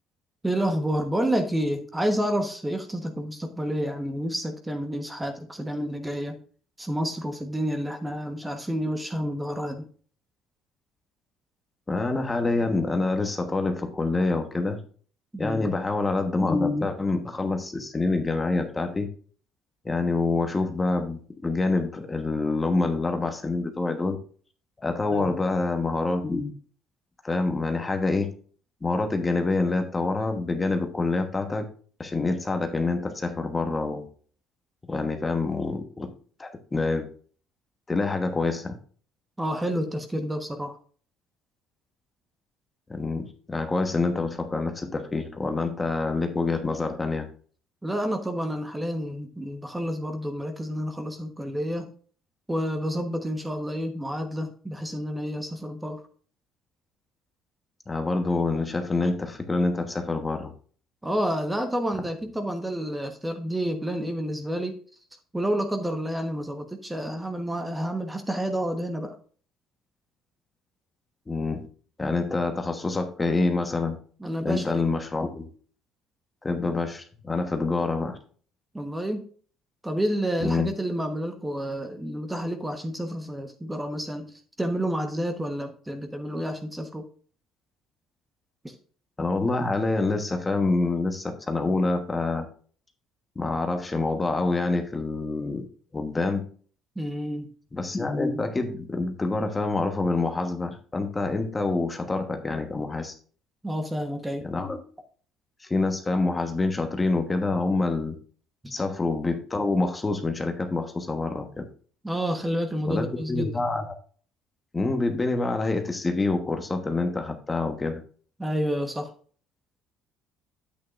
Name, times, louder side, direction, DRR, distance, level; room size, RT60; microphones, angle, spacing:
voice 1, 0.4-6.4 6.8-9.8 15.3-15.7 25.1-25.3 39.4-40.8 47.8-51.9 52.5-56.0 61.0-64.8 65.3-69.2 74.2-74.7 78.7-79.2 79.8-87.1 88.6-88.7 97.0-97.5 103.6-104.5 108.6-108.7 112.0-113.5 118.4-119.1, equal, 10° right, 6 dB, 1.2 m, -29 dB
voice 2, 11.9-14.8 15.4-19.1 19.8-24.2 24.8-26.5 27.2-28.3 28.8-31.7 32.0-34.0 34.9-36.1 36.4-37.1 37.9-38.8 42.9-47.3 57.9-60.5 71.3-71.6 72.0-74.0 74.4-75.5 76.4-78.2 80.4-80.7 89.2-92.5 93.3-95.7 95.9-96.5 97.7-103.1 104.4-104.8 105.6-108.2 108.7-111.7 112.8-113.9 114.7-118.0, left 3 dB, 20° left, 5 dB, 1.2 m, -26 dB
9.4 x 8.5 x 2.5 m, 0.44 s
cardioid pair, 110°, 0 cm